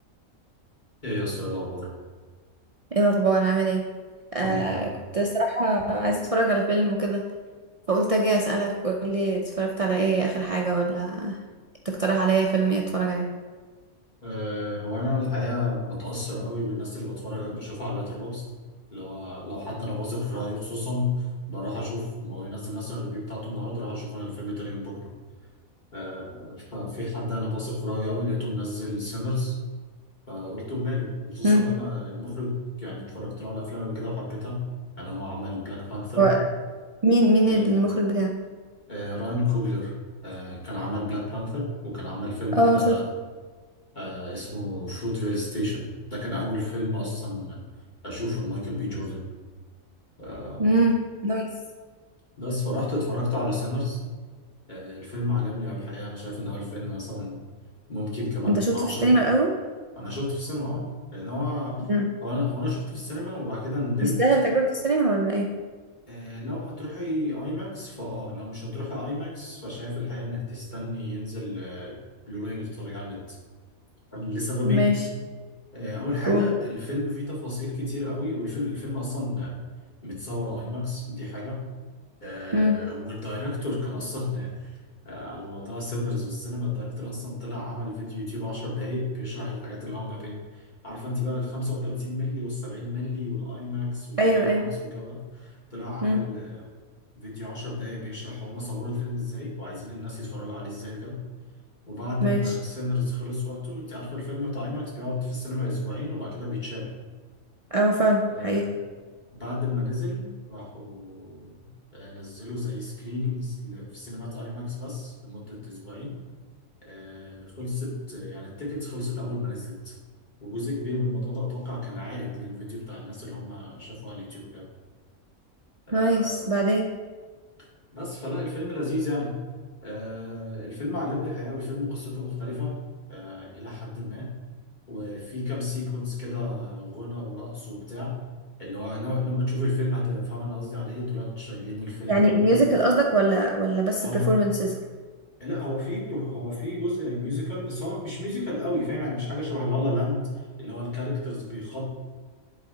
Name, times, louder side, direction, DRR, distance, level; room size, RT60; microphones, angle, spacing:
voice 1, 1.0-1.9 4.4-4.8 14.2-18.4 18.9-25.1 25.9-29.5 30.3-34.7 35.0-36.3 37.4-37.7 38.9-39.9 40.2-43.0 43.9-47.6 48.0-49.2 50.2-50.8 52.4-54.0 54.7-57.4 57.9-59.1 60.0-61.9 62.2-64.2 66.1-72.0 72.3-73.4 74.1-74.9 75.7-79.6 80.0-81.6 82.2-84.8 85.0-96.6 97.1-101.2 101.9-106.9 108.3-108.7 109.3-116.2 116.8-119.9 120.4-124.6 125.9-126.5 127.9-129.4 129.8-132.7 133.1-134.3 134.9-138.1 138.6-142.5 144.0-144.3 145.4-151.8, left 2 dB, 30° left, -6 dB, 2.3 m, -31 dB
voice 2, 2.9-3.8 4.3-7.2 7.9-11.4 11.8-13.3 31.4-31.7 36.2-36.4 37.0-38.3 42.5-43.0 50.6-51.5 58.5-59.5 61.9-62.1 64.0-65.5 74.6-75.0 76.3-76.5 82.5-82.8 94.2-94.6 96.0-96.2 102.2-102.5 107.7-108.7 125.9-126.9 142.1-144.7, right 1 dB, 65° right, -1 dB, 0.3 m, -22 dB
11.0 x 4.0 x 3.8 m, 1.5 s
omnidirectional pair, 1.5 m